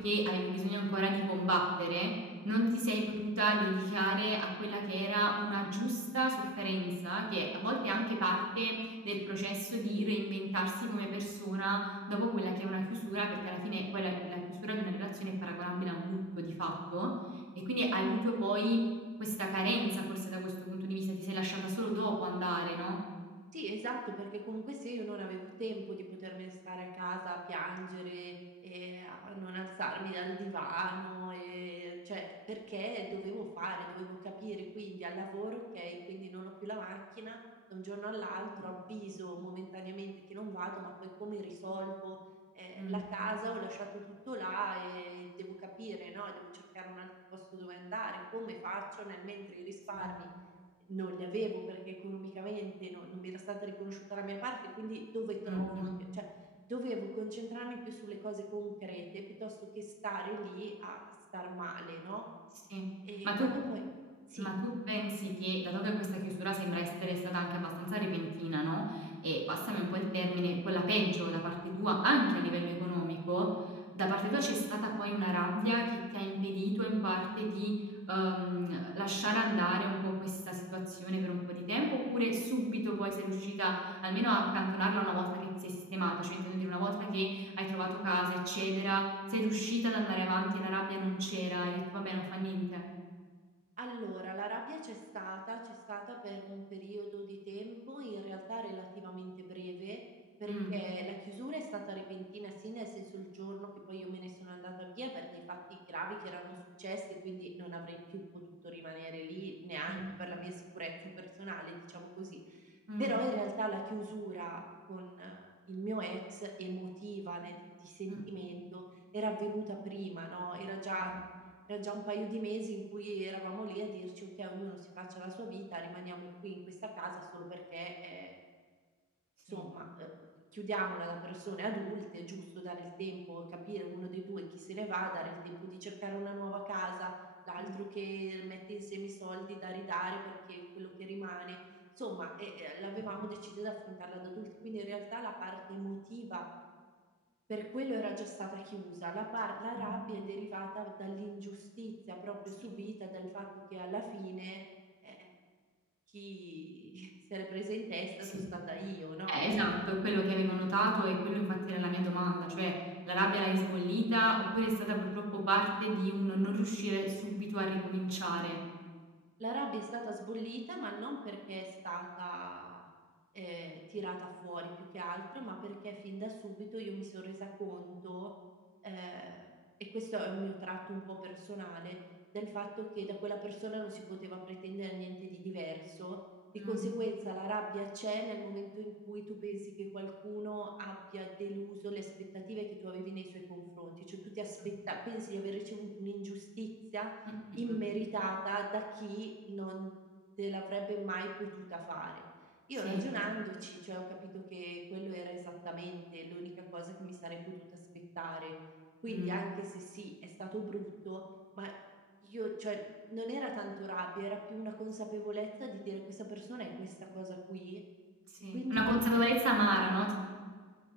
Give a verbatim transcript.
che hai bisogno ancora di combattere, non ti sei potuta dedicare a quella che era una giusta sofferenza, che a volte è anche parte del processo di reinventarsi come persona dopo quella che è una chiusura, perché alla fine poi la la chiusura di una relazione è paragonabile a un lutto di fatto, e quindi hai avuto poi questa carenza forse da questo punto di vista, ti sei lasciata solo dopo andare, no? Sì, esatto, perché comunque se io non avevo tempo di potermene stare a casa a piangere e a non alzarmi dal divano, e cioè perché dovevo fare, dovevo capire, quindi al lavoro, okay, quindi non ho più la macchina, da un giorno all'altro avviso momentaneamente che non vado, ma poi come risolvo? Ehm, la Mh. casa ho lasciato tutto là e devo capire, no, devo cercare un altro posto dove andare, come faccio nel mentre i risparmi Sì. non li avevo perché economicamente no non mi era stata riconosciuta la mia parte, quindi dove trovo Mh-mh. cioè dovevo concentrarmi più sulle cose concrete piuttosto che stare lì a star male, no, Sì, ma e tu quando poi sì. ma tu pensi che, dato che questa chiusura sembra essere stata anche abbastanza repentina, no, e passami un po' il termine, quella peggio da parte tua, anche a livello economico, da parte tua c'è stata poi una rabbia che ti ha impedito in parte di, uhm, lasciare andare un po' questa situazione per un po' di tempo, oppure subito poi sei riuscita almeno a accantonarla una volta che ti sei sistemata? Cioè intendo dire, una volta che hai trovato casa, eccetera, sei riuscita ad andare avanti e la rabbia non c'era, hai detto: "Vabbè, non fa niente"? Allora, la rabbia c'è stata, c'è stata per un periodo di tempo, in realtà relativamente breve, perché Mh. la chiusura è stata repentina, sì, nel senso il giorno che poi io me ne sono andata via per dei fatti gravi che erano successi, quindi non avrei più potuto rimanere lì, neanche per la mia sicurezza personale, diciamo così. Però in Mh. realtà la chiusura con il mio ex, emotiva, nel di Mh. sentimento, era avvenuta prima, no, era già era già un paio di mesi in cui eravamo lì a dirci: "Okay, ognuno si faccia la sua vita, rimaniamo qui in questa casa solo perché, ehm, Sì. insomma, uhm, chiudiamola da persone adulte, è giusto dare il tempo, capire uno dei due chi se ne va, dare il tempo di cercare una nuova casa, l'altro Mh. che mette insieme i soldi da ridare perché quello che rimane." Insomma, e e l'avevamo deciso di affrontarla da adulti, quindi in realtà la parte emotiva per quello era già stata chiusa. La par la rabbia è Mh. derivata dall'ingiustizia proprio Sì. subita, dal fatto che alla fine, eh, chi se l'è presa in testa so Sì. stata io, no? Eh, esatto, è quello che avevo notato e quello infatti era la mia domanda, cioè la rabbia l'hai sbollita oppure è stata purtroppo parte di un non riuscire subito a ricominciare? La rabbia è stata sbollita, ma non perché è stata, ehm, tirata fuori più che altro, ma perché fin da subito io mi son resa conto, ehm, e questo è un mio tratto un po' personale, del fatto che da quella persona non si poteva pretendere niente di diverso, di Mh. conseguenza la rabbia c'è nel momento in cui tu pensi che qualcuno abbia deluso le aspettative che tu avevi nei suoi confronti, cioè tu ti aspetta pensi di aver ricevuto un'ingiustizia Mh, mh, mh. immeritata da chi non te l'avrebbe mai potuta fare. Io Sì. ragionandoci, cioè ho capito che quello era esattamente l'unica cosa che mi sarei potuta aspettare. Quindi anche Mh. se sì, è stato brutto, ma io cioè non era tanto rabbia, era più una consapevolezza di dire: "Questa persona è questa cosa qui", e Sì, una quindi consapevolezza amara, no, t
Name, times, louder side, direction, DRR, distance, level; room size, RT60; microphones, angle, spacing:
voice 1, 0.0-2.1 2.4-17.1 17.7-18.8 19.2-23.0 42.8-43.0 49.9-50.1 55.5-55.8 62.7-62.9 63.2-63.5 64.4-73.5 73.9-77.7 78.1-89.0 89.3-92.8 100.5-100.7 109.9-110.0 112.9-113.1 118.1-118.2 129.5-129.6 137.6-137.7 149.8-149.9 158.3-158.4 159.3-162.7 163.1-168.6 186.6-186.8 197.7-197.8 202.8-203.1 209.1-209.3 218.4-220.1, right 1 dB, 80° right, 0 dB, 1.6 m, -33 dB
voice 2, 23.5-37.4 37.7-42.2 42.5-50.3 50.9-56.3 56.7-61.0 61.3-62.3 63.0-63.8 64.3-64.5 93.8-100.0 100.4-114.6 114.9-118.8 119.1-121.2 121.7-128.4 129.5-130.1 130.5-137.1 137.5-141.6 142.0-146.5 147.5-154.6 155.0-155.3 156.1-159.4 169.4-172.9 173.3-178.3 178.8-179.5 179.9-182.0 182.3-186.2 186.7-197.1 197.6-199.9 200.4-202.2 202.7-207.5 207.9-208.5 209.0-211.2 211.5-211.7 212.2-212.8 213.1-217.8 218.5-219.0, right 2 dB, 35° right, 3 dB, 0.8 m, -41 dB
15.0 x 6.0 x 2.9 m, 1.5 s
head